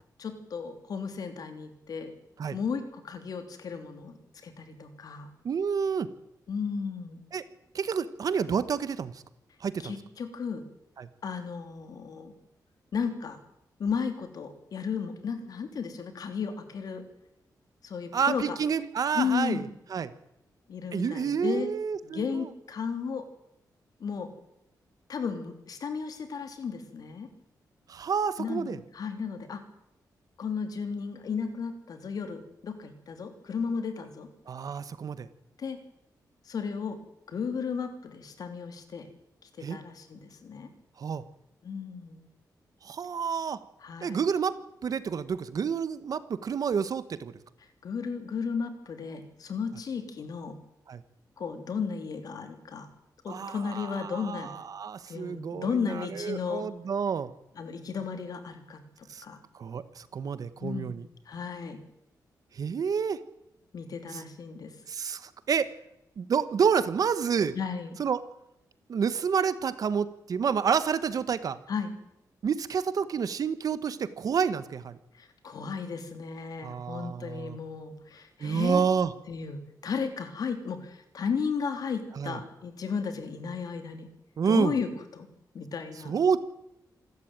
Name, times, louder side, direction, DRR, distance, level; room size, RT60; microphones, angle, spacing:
voice 1, 0.2-2.1 2.5-5.3 6.5-7.2 9.8-10.6 11.2-12.3 12.9-13.4 13.8-17.0 17.8-18.6 19.1-19.7 20.7-21.7 22.0-23.2 24.0-24.3 25.1-27.3 28.4-29.6 30.4-34.3 35.6-35.8 36.4-37.0 37.3-39.1 39.6-40.7 41.6-42.2 43.8-44.2 47.8-50.5 51.4-52.9 53.2-54.5 55.1-56.6 57.5-59.4 60.6-61.0 61.2-61.8 63.7-64.7 67.5-68.0 71.7-71.9 75.1-78.8 79.3-84.1 84.4-85.3 85.5-86.1, left 6 dB, 60° left, 8 dB, 3.4 m, -34 dB
voice 2, 5.4-6.1 7.3-7.4 7.7-9.2 9.6-9.9 11.0-11.1 18.1-20.1 20.9-22.5 27.9-28.8 34.5-35.3 39.6-39.8 41.0-41.2 42.8-43.6 44.0-44.5 44.8-47.3 50.9-51.0 53.3-57.3 59.1-59.2 59.5-61.1 62.5-63.2 64.1-64.2 64.9-65.7 66.2-67.6 68.0-68.2 68.9-71.6 72.4-75.0 76.6-77.6 78.4-79.1 82.2-82.4 84.4-84.7 86.0-86.4, right 6 dB, 60° right, 14 dB, 1.5 m, -29 dB
27.0 x 13.0 x 9.1 m, 0.84 s
wide cardioid pair, 140°, 7 cm